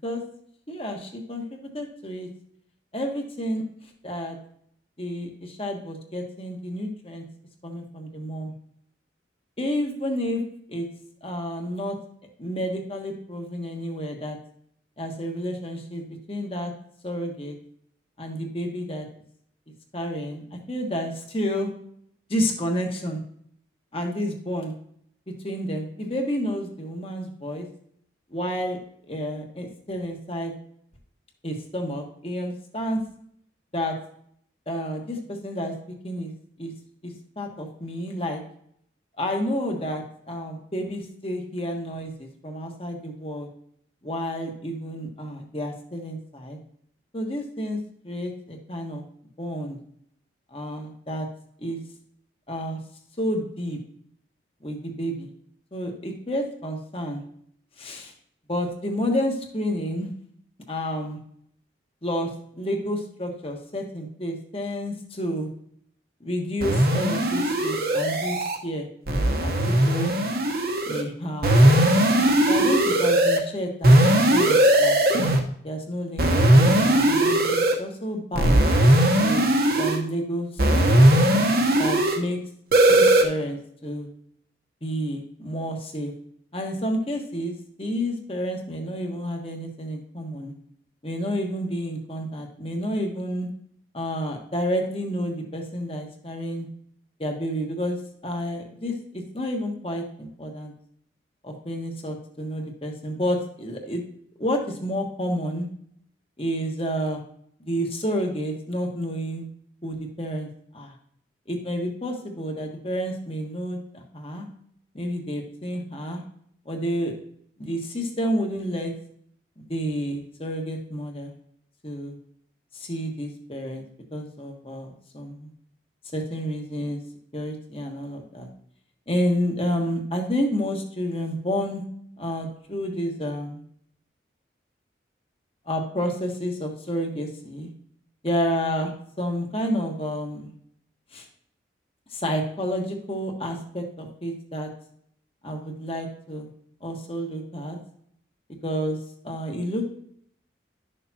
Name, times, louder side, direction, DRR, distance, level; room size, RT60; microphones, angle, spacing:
voice 1, 0.7-2.3 2.9-3.6 4.0-4.4 5.0-7.2 7.6-8.5 9.6-10.4 10.7-10.9 11.2-12.0 12.4-14.4 15.0-16.7 17.0-17.6 18.2-19.1 19.9-21.7 22.3-23.2 23.9-24.7 25.3-27.7 28.3-28.8 29.1-30.5 31.4-33.0 33.7-34.0 34.7-35.7 36.0-36.3 36.6-36.7 37.0-38.4 39.2-43.5 44.0-46.6 47.1-47.8 48.0-49.0 49.4-49.8 50.5-51.3 51.6-51.8 52.5-52.8 53.2-53.8 54.6-55.3 55.7-57.2 57.8-58.1 58.5-60.1 60.7-61.2 62.0-65.5 66.2-68.9 69.4-70.1 70.9-71.6 72.5-75.0 75.6-78.5 79.2-79.4 79.8-81.2 81.8-82.4 82.9-84.1 84.8-86.1 86.5-90.5 91.0-93.5 93.9-96.7 97.2-100.7 101.4-104.0 104.4-105.7 106.4-107.2 107.6-109.5 109.8-110.5 110.7-110.9 111.5-114.5 114.9-116.2 116.6-117.1 117.6-118.9 119.6-121.3 121.8-122.2 122.7-123.8 124.1-125.5 126.1-127.0 127.3-128.5 129.1-131.8 132.2-133.6 135.7-137.7 138.2-140.5 141.1-141.3 142.1-144.7 145.4-146.5 146.8-147.8 148.6-149.0 149.2-149.9, equal, 30° left, 2 dB, 1.3 m, -30 dB
sound 1, 66.6-68.6 69.1-71.0 71.4-73.4 73.8-75.4 76.2-77.7 78.4-80.0 80.6-82.2 82.7-83.2, right 1 dB, 50° right, 1.1 m, -19 dB
11.5 x 6.6 x 2.9 m, 0.66 s
head